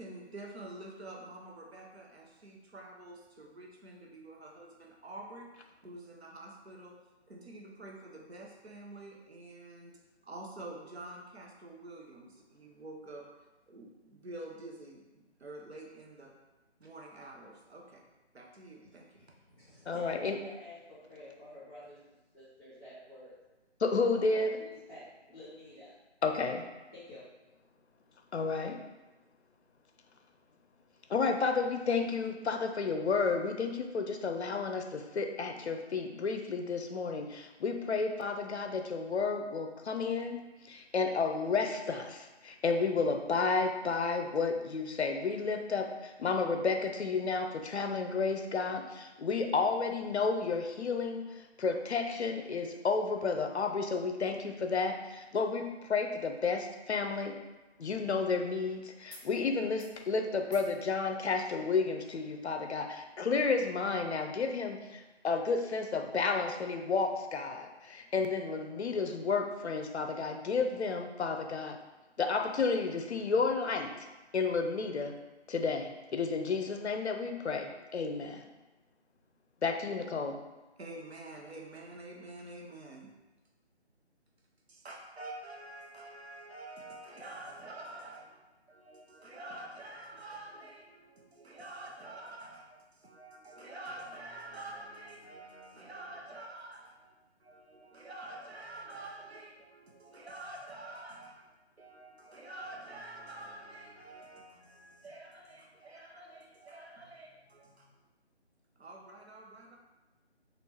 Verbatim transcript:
And definitely lift up Mama Rebecca as she travels to Richmond to be with her husband Aubrey, who's in the hospital. Continue to pray for the Best family and also John Castor Williams. He woke up real dizzy or late in the morning hours. Okay, back to you. Thank you. All right. And ask for prayer for her brothers and sisters at work. Who, who did? Okay. Thank you. All right. All right, Father, we thank you, Father, for your word. We thank you for just allowing us to sit at your feet briefly this morning. We pray, Father God, that your word will come in and arrest us, and we will abide by what you say. We lift up Mama Rebecca to you now for traveling grace, God. We already know your healing protection is over Brother Aubrey, so we thank you for that. Lord, we pray for the Best family. You know their needs. We even lift, lift up Brother John Castor Williams to you, Father God. Clear his mind now. Give him a good sense of balance when he walks, God. And then Lanita's work friends, Father God. Give them, Father God, the opportunity to see your light in Lanita today. It is in Jesus' name that we pray. Amen. Back to you, Nicole. Amen, amen, amen, amen. All right, all right.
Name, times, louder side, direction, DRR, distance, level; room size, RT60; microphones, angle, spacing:
voice 1, 0.0-7.0 7.3-13.3 13.7-16.4 16.8-18.0 18.3-19.2 80.8-83.1 84.7-97.1 97.4-107.9 108.8-109.8, right 2 dB, 65° right, -1 dB, 0.8 m, -48 dB
voice 2, 19.1-20.8 21.1-22.0 22.3-23.3 24.1-25.9 26.9-27.2, left 1 dB, 20° left, -14 dB, 0.8 m, -50 dB
voice 3, 19.9-20.4 23.8-24.6 26.2-26.6 28.3-28.8 31.1-51.2 51.6-57.4 57.8-71.8 72.2-74.1 74.3-75.1 75.5-78.5 79.6-80.4, left 4 dB, 70° left, 5 dB, 0.5 m, -31 dB
sound 1, 59.1-59.3 59.6-60.0 60.4-60.7 62.1-62.2, equal, 15° right, 1.0 m, -56 dB
3.3 x 2.4 x 3.2 m, 1.1 s
figure-of-eight pair, 160°, 34 cm